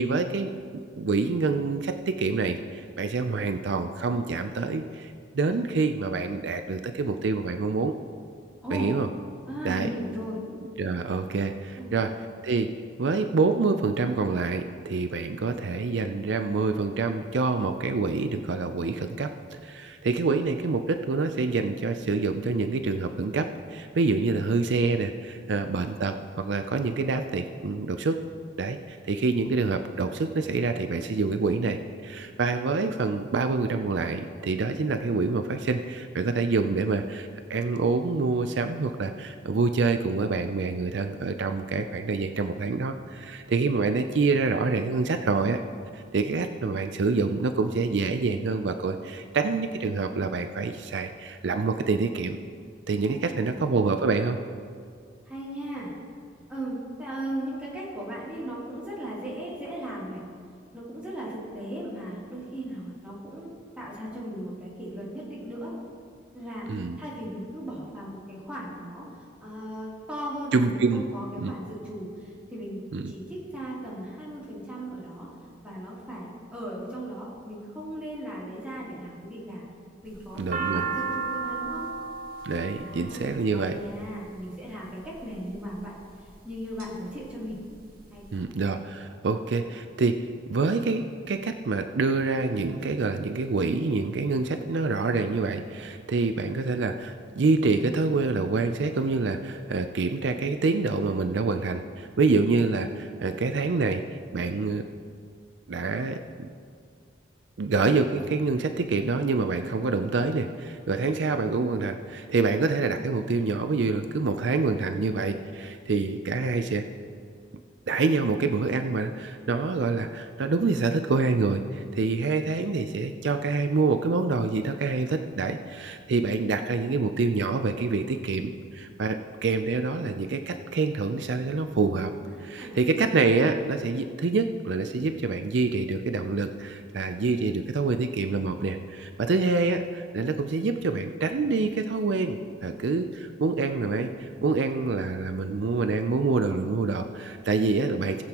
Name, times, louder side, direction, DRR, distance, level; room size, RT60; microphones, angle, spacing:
voice 1, 0.0-7.9 8.7-9.1 9.6-9.9 10.8-12.1 12.4-12.7 13.0-28.2 28.6-45.6 45.9-52.4 52.9-54.4 66.7-67.0 70.5-71.0 71.4-71.5 72.9-73.1 80.4-80.9 82.4-83.8 88.3-104.0 104.3-104.9 105.7-106.5 107.6-116.8 117.9-132.1 132.4-148.2, right 4 dB, 70° right, 7 dB, 0.5 m, -26 dB
voice 2, 8.6-9.0 9.5-10.4 11.8-12.0 53.0-53.7 55.2-55.9 56.5-60.2 60.7-63.5 63.7-65.7 66.3-66.7 67.0-75.3 75.6-79.6 80.0-81.8 82.6-86.0 86.4-87.6 88.1-88.4 132.2-132.8, right 1 dB, 5° right, -7 dB, 3.0 m, -37 dB
sound 1, 80.1-84.3 85.1-85.6 86.2-86.9 87.2-87.3 87.5-88.3, right 5 dB, 55° right, 1.7 m, -33 dB
18.5 x 7.8 x 3.0 m, 2.2 s
head